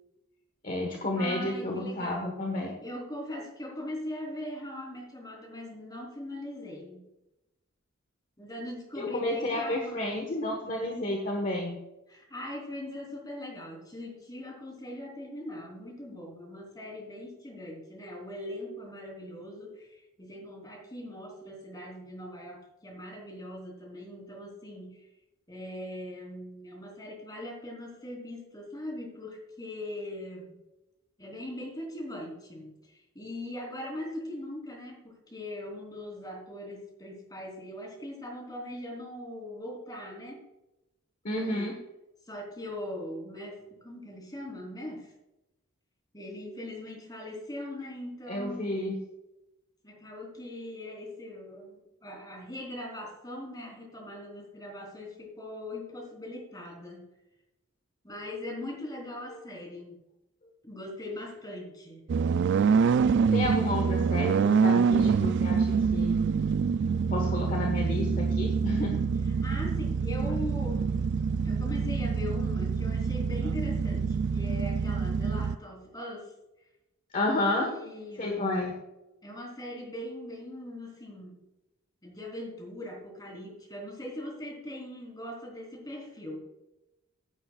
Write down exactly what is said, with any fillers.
É, de comédia que Ai, eu que gostava legal. também. Eu confesso que eu comecei a ver How I Met Your Mother, mas não finalizei. Ainda Eu descobri comecei quem a é ver o... Friends e não finalizei também. Ai, Friends é super legal. Te, te aconselho a terminar. Muito bom. É uma série bem instigante, né? O elenco é maravilhoso. E sem contar que mostra a cidade de Nova York, que é maravilhosa também. Então, assim, é, é uma série que vale a pena ser vista, sabe? Porque é bem, bem cativante. E agora mais do que nunca, né? Porque um dos atores principais, eu acho que eles estavam planejando voltar, né? Uhum. Só que o Meth, como que ele chama? Meth? Ele infelizmente faleceu, né? Eu Então vi. acaba que esse, a, a regravação, né? A retomada das gravações ficou impossibilitada. Mas é muito legal a série. Gostei bastante. Tem alguma outra série que você assiste que você acha que posso colocar na minha lista aqui? Ah, sim, eu, eu comecei a ver uma que eu achei bem interessante, que é aquela The Last of Us, Aham, que sei qual é. é uma série bem, bem, assim, de aventura, apocalíptica. Não sei se você tem, gosta desse perfil.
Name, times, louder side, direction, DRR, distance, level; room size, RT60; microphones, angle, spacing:
voice 1, 0.6-2.8 9.0-11.7 41.2-41.7 48.3-49.0 63.3-65.7 65.9-66.1 67.1-68.9 77.1-77.7 78.2-78.7, left 1 dB, 40° left, 1 dB, 1.4 m, -31 dB
voice 2, 1.2-7.1 8.4-10.3 10.6-10.7 11.2-11.4 12.1-25.1 25.5-30.6 31.2-40.4 41.3-41.7 42.3-45.1 46.1-48.9 49.8-57.0 58.0-60.0 60.6-62.0 69.2-70.9 71.4-76.3 77.2-78.7 79.2-81.4 82.0-86.4, left 1 dB, 20° left, -1 dB, 3.7 m, -41 dB
sound 1, 62.1-75.5, right 5 dB, 55° right, 0.3 m, -26 dB
16.0 x 8.8 x 2.4 m, 0.95 s
head